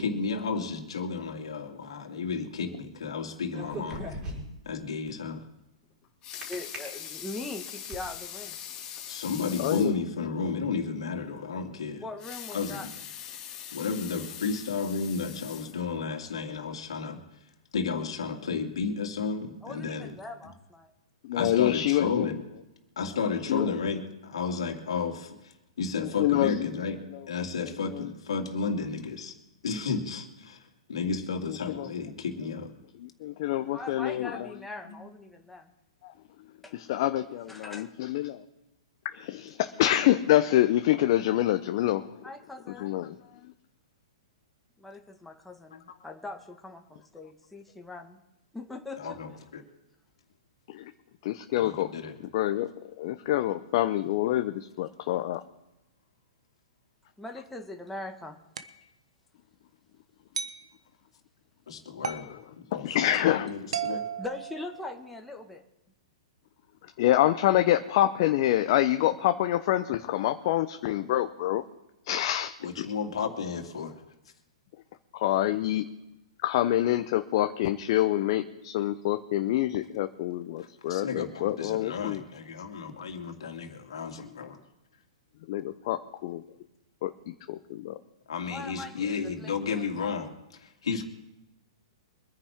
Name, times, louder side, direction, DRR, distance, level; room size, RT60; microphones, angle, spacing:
voice 1, 0.0-4.1 4.7-5.4 9.1-12.0 12.5-12.9 13.7-17.2 17.7-20.2 21.3-22.4 23.0-29.3 29.6-32.7 34.1-34.2 34.8-35.1 45.7-46.0 49.0-49.6 51.6-52.2 61.7-62.3 62.7-64.0 72.6-74.0 80.6-84.6 88.3-91.0, left 5 dB, 70° left, 3 dB, 2.5 m, -32 dB
sound 1, 3.5-4.7 6.4-6.8 7.4-8.0, right 1 dB, 25° right, 4.6 m, -37 dB
Water tap faucet / Sink (filling or washing) / Liquid, 6.0-10.0 10.4-10.5 10.9-11.0 12.1-16.2 16.8-16.9, left 9 dB, 30° left, 2.4 m, -42 dB
voice 2, 6.5-8.6 12.0-12.9 19.6-20.9 33.6-35.7 36.6-36.8 37.5-37.9 42.2-43.0 44.8-48.2 48.5-49.2 57.2-58.4 64.2-65.6 88.5-89.9, left 2 dB, 5° left, 2 dB, 1.6 m, -41 dB
voice 3, 9.6-9.9 21.2-22.3 23.5-23.7 26.0-26.6 28.0-28.1 31.7-31.9 33.0-34.5 36.0-36.1 36.7-38.4 39.1-42.1 42.8-43.2 50.7-50.9 51.2-51.9 52.3-55.4 62.8-63.5 67.0-71.6 72.1-72.8 75.1-75.9 76.4-82.2 85.5-86.4 87.0-88.0, left 13 dB, 50° left, 8 dB, 0.8 m, -26 dB
sound 2, 58.6-58.8 60.3-60.7 62.0-62.3 63.7-65.1, right 7 dB, 75° right, 1.0 m, -35 dB
24.5 x 9.8 x 3.7 m, 0.93 s
hypercardioid pair, 115°, 3 cm